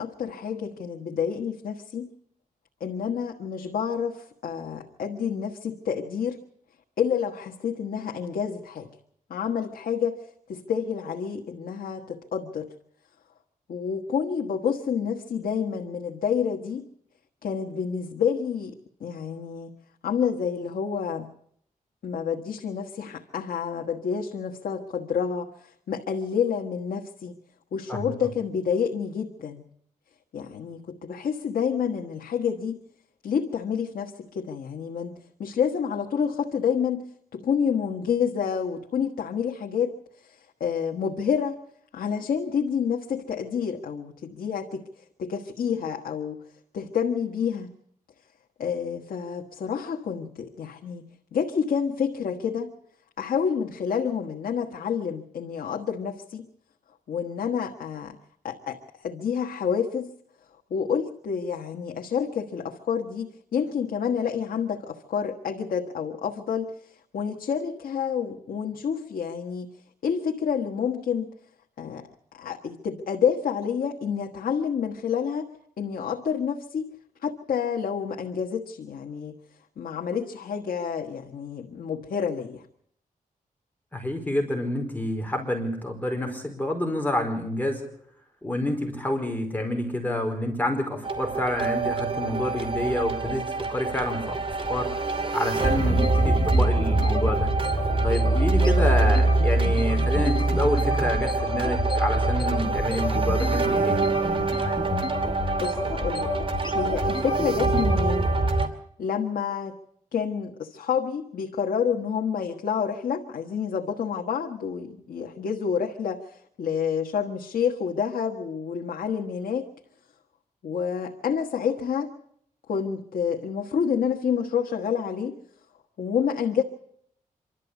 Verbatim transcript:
أكتر حاجة كانت بتضايقني في نفسي إن أنا مش باعرف آآ أدّي لنفسي التقدير إلا لو حسيت إنها أنجزت حاجة، عملت حاجة تستاهل عليه إنها تتقدّر، وكوني بابُص لنفسي دايمًا من الدايرة دي، كانت بالنسبة لي يعني عاملة زي اللي هو ما بادّيش لنفسي حقّها، ما بادّيهاش لنفسها قدرها، مقلّلة من نفسي، والشعور فاهمِك ده آه. كان بيضايقني جدًا. يعني كنت باحس دايمًا إن الحاجة دي ليه بتعملي في نفسِك كده؟ يعني من مش لازم على طول الخط دايمًا تكوني منجزة وتكوني بتعملي حاجات آآ مبهرة علشان تدّي لنفسِك تقدير أو تدّيها تك تكافئيها أو تهتمي بيها. آآ فبصراحة كنت يعني جات لي كام فكرة كده أحاول من خلالهم إن أنا أتعلم إني أقدّر نفسي وإن أنا أ أ أ أدّيها حوافز، وقُلت يعني أشاركك الأفكار دي، يمكن كمان ألاقي عندك أفكار أجدد أو أفضل، ونتشاركها ونشوف يعني إيه الفكرة اللي ممكن آآ ع تبقى دافع ليّا إني أتعلم من خلالها إني أقدّر نفسي حتى لو ما أنجزتش، يعني ما عملتش حاجة يعني مبهرة ليّا. أحييكِ جدًا إن أنتِ حابة إنِّك تقدّري نَفْسِك بغض النظر عن الإنجاز، وإن أنتِ بتحاولي تعملي كده، وإن أنتِ عندِك أفكار فعلًا، يعني أنتِ أخدتِ الموضوع بجدية وابتديتِ تفكّري فعلًا في أفكار علشان تبتدي تطبّقي الموضوع ده. طيب قولي لي كده، يعني خلّينا نبتدي بأول فكرة جات في دماغِك علشان تعملي الموضوع ده كانت إيه؟ بُص هاقول لك، هي الفكرة جات منين؟ لمّا كان أصحابي بيقرروا إن هم يطلعوا رحلة، عايزين يضبطوا مع بعض ويحجزوا رحلة لشرم الشيخ ودهب والمعالم هناك، وأنا ساعتها كنت المفروض إن أنا في مشروع شغالة عليه وما أنجزتش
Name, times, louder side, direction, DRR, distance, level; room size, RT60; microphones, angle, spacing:
voice 1, 0.0-2.1 2.8-6.4 7.0-8.9 9.3-10.2 10.5-12.7 13.7-16.9 17.4-19.8 20.0-21.3 22.0-27.4 27.7-29.6 30.3-32.8 33.2-37.0 37.3-41.6 41.9-46.4 46.7-47.7 48.6-52.7 53.2-56.5 57.1-58.2 58.4-60.1 60.7-69.7 70.0-71.3 71.8-75.5 75.8-76.9 77.2-79.4 79.8-82.6 105.6-106.3 106.7-108.3 109.0-109.7 110.1-119.7 120.6-122.1 122.7-125.3 126.0-126.6, left 7 dB, 90° left, 1 dB, 1.4 m, -28 dB
voice 2, 83.9-87.8 88.4-94.9 95.3-97.5 98.0-104.0, left 1 dB, 10° left, 4 dB, 4.7 m, -28 dB
sound 1, 91.0-108.7, right 2 dB, 35° right, 2.6 m, -24 dB
sound 2, 92.8-108.0, left 3 dB, 35° left, 1.8 m, -33 dB
26.0 x 13.0 x 8.2 m, 0.69 s
wide cardioid pair, 100°, 15 cm